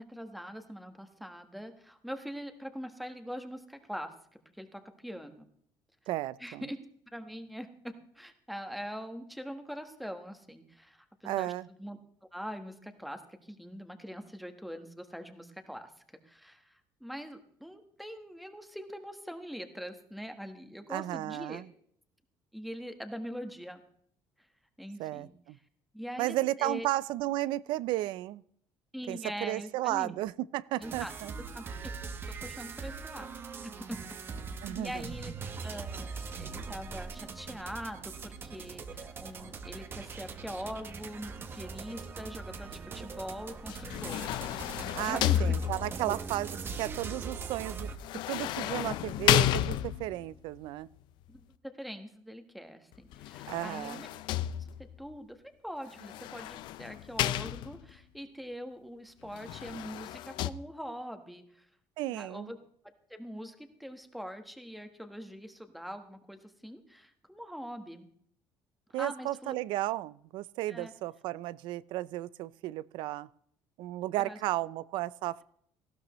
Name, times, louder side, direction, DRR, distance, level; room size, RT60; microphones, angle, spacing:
voice 1, 0.0-4.1 4.6-5.5 6.4-6.8 7.1-11.5 11.8-12.0 12.3-15.9 16.2-21.6 22.5-23.8 24.4-24.5 24.8-25.3 25.9-26.9 28.9-30.2 30.8-31.1 31.4-31.6 32.3-33.3 33.6-34.0 34.7-35.3 35.6-45.6 46.0-46.2 51.3-54.1 54.6-54.7 55.0-61.7 62.1-62.6 63.1-68.1 68.9-69.7 70.7-70.9 74.2-74.4, equal, ahead, 7 dB, 1.3 m, -43 dB
voice 2, 6.1-6.6 11.2-11.7 20.9-21.7 25.0-25.6 26.2-28.4 29.1-31.3 34.6-35.0 44.9-47.9 48.3-50.9 53.5-54.0 62.0-62.5 68.9-73.3 73.8-75.4, right 16 dB, 70° right, 20 dB, 0.5 m, -34 dB
sound 1, 30.8-48.0, right 5 dB, 25° right, 1.0 m, -41 dB
sound 2, 43.7-46.1 48.0-50.3 53.1-55.0 56.0-58.0 59.3-60.5, left 13 dB, 65° left, 0.6 m, -31 dB
18.5 x 15.5 x 3.1 m, 0.64 s
cardioid pair, 160°, 8 cm